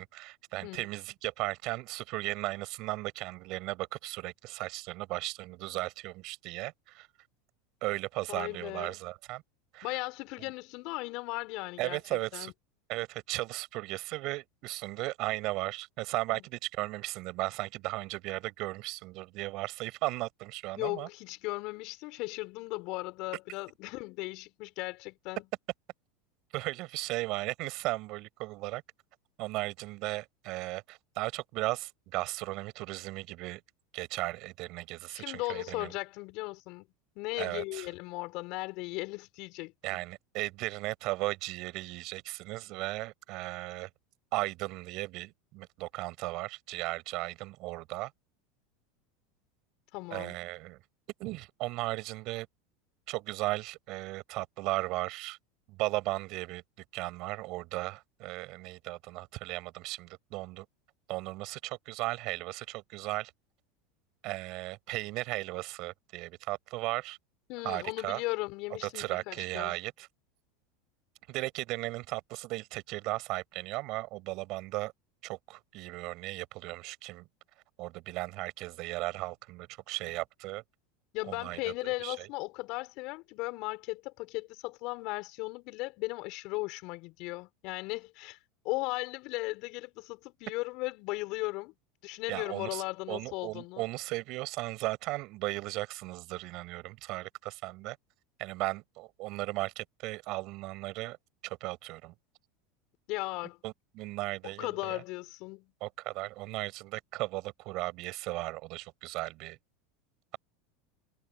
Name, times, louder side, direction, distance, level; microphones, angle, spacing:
voice 1, 0.0-7.1 7.8-9.4 9.7-10.0 11.8-12.5 12.9-21.1 26.5-28.8 29.4-33.6 33.9-35.9 37.4-37.9 39.8-43.9 44.3-48.1 50.1-50.8 51.2-52.5 53.1-55.4 55.7-56.6 56.9-60.6 61.1-63.3 64.2-67.2 67.6-68.2 68.8-70.1 71.3-74.9 75.2-77.3 77.8-80.6 81.3-82.3 92.3-98.0 98.4-101.2 101.4-102.1 103.6-105.0 105.8-109.6, right 21 dB, 55° right, 6.3 m, -36 dB
voice 2, 8.3-9.0 9.8-12.5 16.3-16.4 20.8-25.5 35.1-36.9 37.2-40.0 49.9-50.3 67.5-69.8 81.1-88.4 88.6-91.7 92.0-93.8 103.1-103.6 104.6-105.7, left 24 dB, 60° left, 5.7 m, -37 dB
hypercardioid pair, 90°, 0 cm